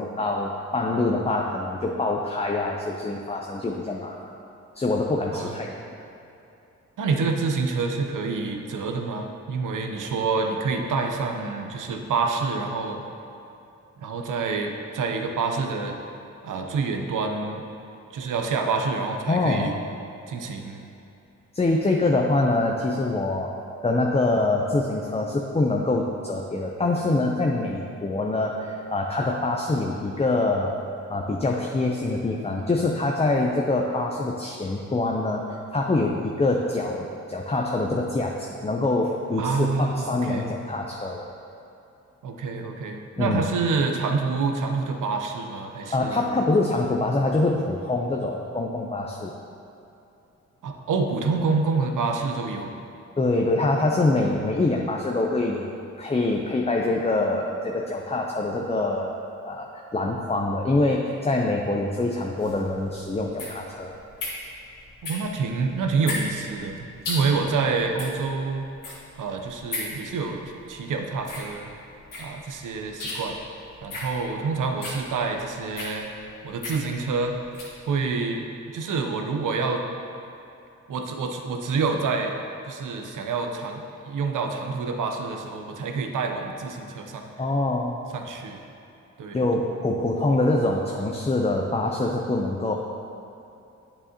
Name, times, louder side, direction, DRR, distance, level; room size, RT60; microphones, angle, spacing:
voice 1, 0.0-4.3 4.7-5.7 19.3-19.7 21.5-23.6 23.8-30.8 31.1-41.2 43.2-43.4 45.9-49.3 53.2-55.7 56.0-59.1 59.4-63.9 87.4-88.0 89.3-92.7, left 2 dB, 20° left, 0 dB, 0.6 m, -25 dB
voice 2, 5.3-5.7 7.0-13.0 14.0-16.0 16.4-17.6 18.1-19.7 20.3-20.8 39.4-40.5 42.2-46.3 50.6-52.7 65.0-68.6 69.2-70.4 70.7-71.7 72.2-73.4 73.8-76.1 76.4-77.3 77.9-79.9 80.9-82.4 82.7-87.3 88.1-88.6 89.2-89.4, right 4 dB, 75° right, 4 dB, 0.8 m, -27 dB
sound 1, 62.4-77.8, left 2 dB, 85° left, 1.8 m, -37 dB
8.4 x 7.0 x 2.9 m, 2.8 s
cardioid pair, 55°, 31 cm